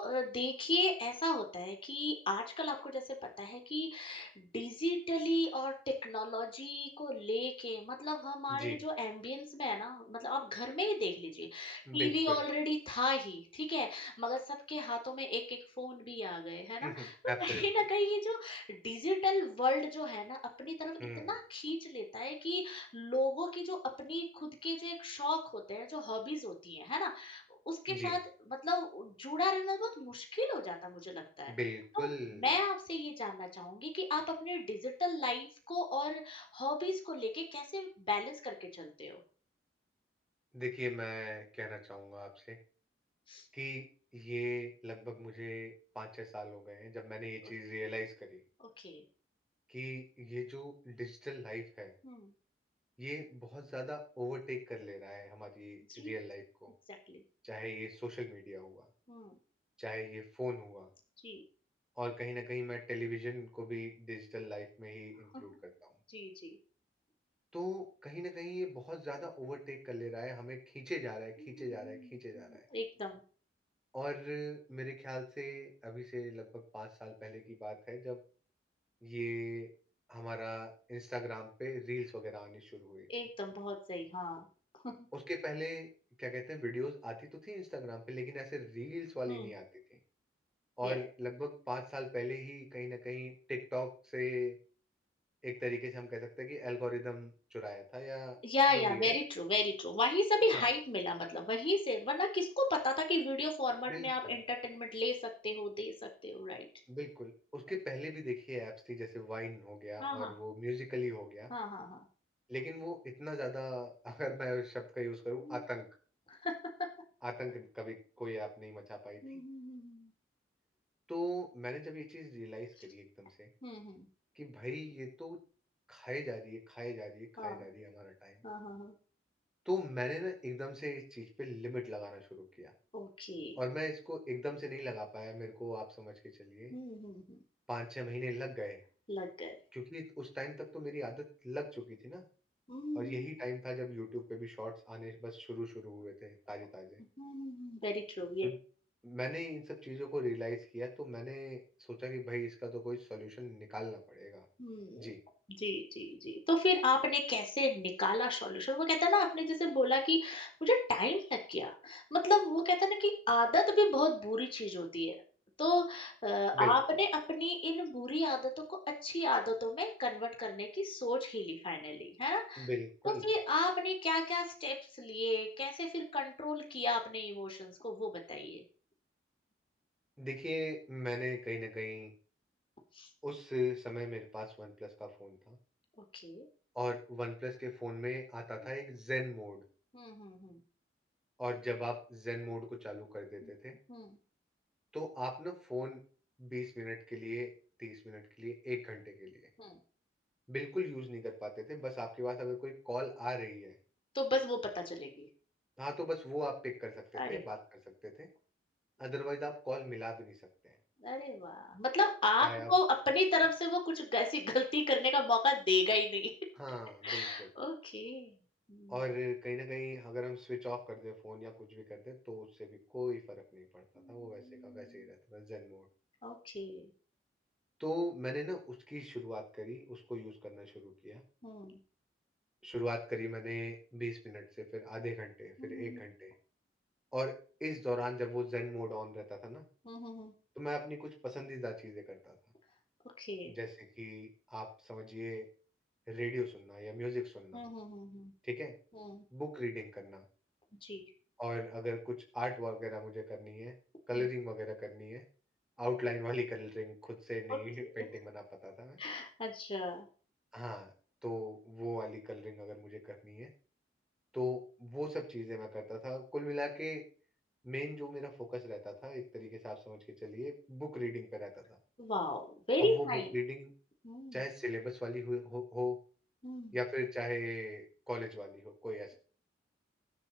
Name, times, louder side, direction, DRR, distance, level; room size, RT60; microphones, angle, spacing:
voice 1, 0.0-3.0 3.4-17.1 17.4-28.2 28.5-31.5 31.9-39.2 43.3-43.4 48.8-49.0 52.0-52.3 55.9-56.2 57.1-57.2 59.1-59.4 61.2-61.4 65.3-65.4 66.1-66.6 71.4-73.2 83.1-84.5 84.8-85.1 89.3-89.5 90.8-91.1 98.4-106.7 110.0-110.3 111.5-112.1 115.4-115.6 116.3-116.5 116.8-116.9 119.2-120.1 123.6-124.1 127.4-127.7 128.4-128.9 132.9-133.6 136.7-137.4 139.1-139.5 142.7-143.3 147.2-148.5 154.6-155.1 155.6-165.1 165.6-172.7 173.0-178.6 183.0-183.1 186.1-186.5 189.9-190.6 193.4-193.5 193.9-194.2 199.6-199.8 204.1-205.3 207.1-207.4 211.0-216.3 217.0-218.3 218.7-219.0 224.0-225.1 226.2-226.9 231.4-231.8 235.6-236.0 239.8-240.3 243.2-243.5 247.5-248.3 248.9-249.2 250.8-251.1 254.1-254.3 257.5-257.9 259.0-260.1 272.0-273.3 274.0-274.4 276.4-276.8, left 2 dB, 30° left, 4 dB, 4.0 m, -34 dB
voice 2, 8.5-8.8 11.8-12.4 16.8-17.7 21.0-21.3 27.9-28.2 31.5-32.5 40.5-42.6 43.5-43.8 44.1-48.4 49.7-51.9 53.0-56.7 57.4-58.8 59.8-60.9 62.0-65.9 67.5-72.6 73.9-78.2 79.0-79.7 80.1-83.1 85.1-85.9 86.2-89.7 90.8-94.6 95.4-98.4 98.7-99.1 100.5-100.7 103.9-104.4 106.9-111.5 112.5-115.9 117.2-119.4 121.1-123.5 124.3-125.4 125.9-128.4 129.6-132.7 133.6-136.1 136.4-136.7 137.7-138.8 139.7-142.2 142.9-147.0 148.4-148.6 149.0-151.6 151.9-154.4 155.0-155.2 166.5-166.7 172.6-173.3 180.2-182.1 183.2-185.6 186.7-189.6 191.4-193.7 194.9-196.0 196.4-197.5 197.8-199.4 200.5-203.7 205.8-208.3 209.0-210.4 210.6-210.7 212.4-212.7 216.6-217.5 218.9-225.8 227.8-231.2 232.6-236.3 237.1-239.6 240.5-242.3 243.4-245.5 246.1-247.6 248.4-248.7 249.3-250.2 251.4-253.7 254.1-255.2 255.8-259.0 260.5-260.9 261.2-263.5 264.3-267.0 267.6-271.8 272.8-273.7 274.3-276.0 276.7-279.2, left 1 dB, 5° right, 2 dB, 5.1 m, -41 dB
13.5 x 13.0 x 4.4 m, 0.40 s
head